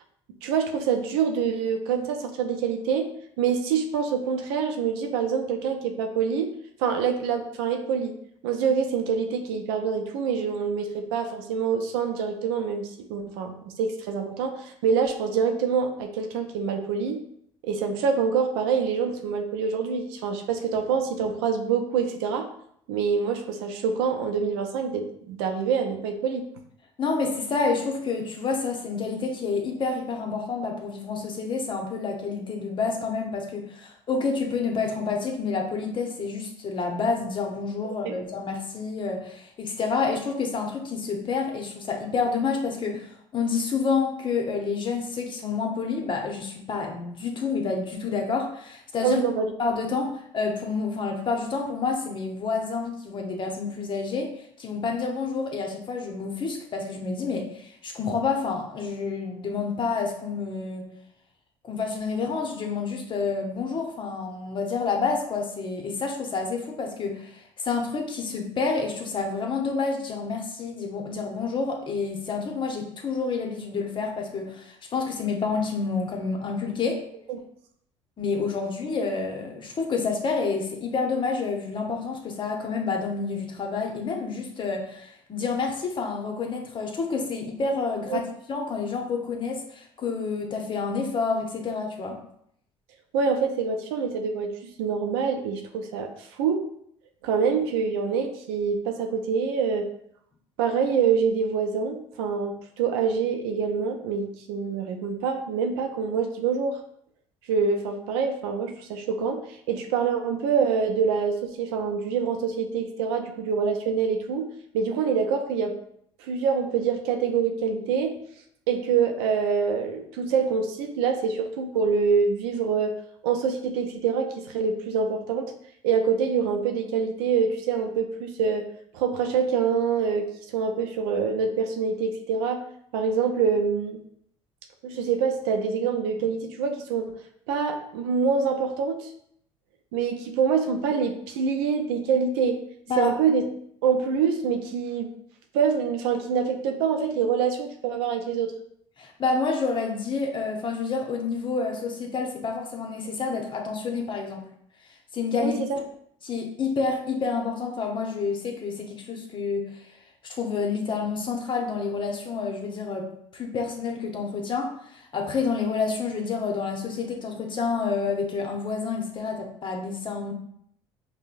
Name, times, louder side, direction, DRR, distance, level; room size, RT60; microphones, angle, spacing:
voice 1, 0.4-3.1 3.4-6.5 6.8-8.1 8.4-17.2 17.6-22.5 22.9-26.5 38.0-38.2 49.0-49.5 88.1-88.2 93.1-96.6 97.2-99.9 100.6-106.8 107.5-109.4 109.7-115.7 116.2-118.2 118.7-122.9 123.2-125.5 125.8-128.6 128.9-132.6 132.9-134.0 134.8-137.2 137.5-139.1 139.9-142.6 143.0-143.5 143.8-145.1 145.5-148.5 155.4-155.8, right 6 dB, 80° right, 5 dB, 0.5 m, -25 dB
voice 2, 27.0-49.2 49.6-60.9 61.6-77.0 78.2-92.2 142.9-143.1 149.0-154.5 155.1-155.6 156.2-159.8 160.2-163.1 163.3-170.3, left 4 dB, 40° left, 2 dB, 0.9 m, -29 dB
5.2 x 2.2 x 2.5 m, 0.68 s
hypercardioid pair, 65°, 13 cm